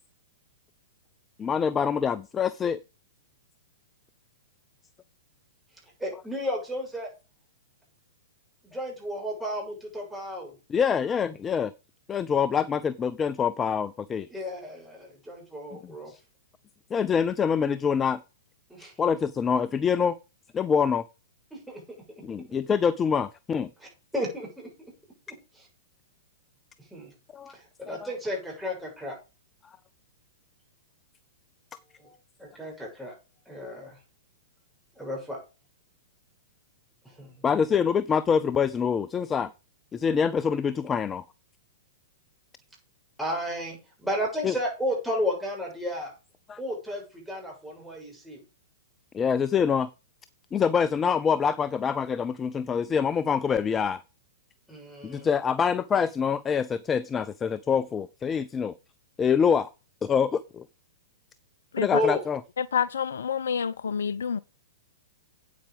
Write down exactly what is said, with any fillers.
Man, everybody de adresse. New York, so say joint to a hopper, to top out. Yeah, yeah, yeah. Joint to a black market, but joint to a power. Okay. Yeah, joint to a rough. Yeah, I don't tell me many Jonah. Politics or no, if you didn't know, the boy no. You tell your tumor. Hmm. I think it's like a crack, a crack. A crack, a crack. Yeah. Ever fat. But I say no bit matter if the boys know. Since I, you say the empress somebody be too quiet no. I, but I think say oh turn wa Ghana there. Oh to every Ghana for one where you see. Yeah, they say no. Mister boys now more black market, black market. I'm trying to they say my mom found come baby ah. Just say I buy the price no. Eh, it's a thirteen, it's a twelve for. Say eighteen no. Eh lower. Oh. Look at that. Eh, patron, mommy and come me do.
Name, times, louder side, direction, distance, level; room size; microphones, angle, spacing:
voice 1, 1.4-2.8 10.7-11.7 12.1-14.3 15.7-16.2 16.9-18.2 19.0-20.2 20.5-21.1 22.2-23.7 27.3-27.5 37.4-39.5 39.9-41.2 44.4-44.5 46.5-46.6 49.1-49.9 50.5-54.0 55.0-58.7 59.2-59.7 60.0-60.6 61.8-62.4, left 7 dB, 20° left, 0.5 m, -25 dB
voice 2, 6.0-7.1 8.6-10.6 14.3-16.1 18.7-18.9 21.5-21.8 23.8-23.9 24.1-24.7 25.3-25.7 26.9-27.1 27.5-29.2 32.0-32.1 32.4-33.1 33.5-34.0 35.0-35.4 37.0-37.3 43.2-46.1 46.6-48.4 54.7-55.3 61.9-62.2, equal, 5° right, 7.0 m, -33 dB
voice 3, 62.6-64.4, left 7 dB, 70° left, 0.5 m, -28 dB
8.8 x 8.5 x 5.2 m
figure-of-eight pair, 110°, 0 cm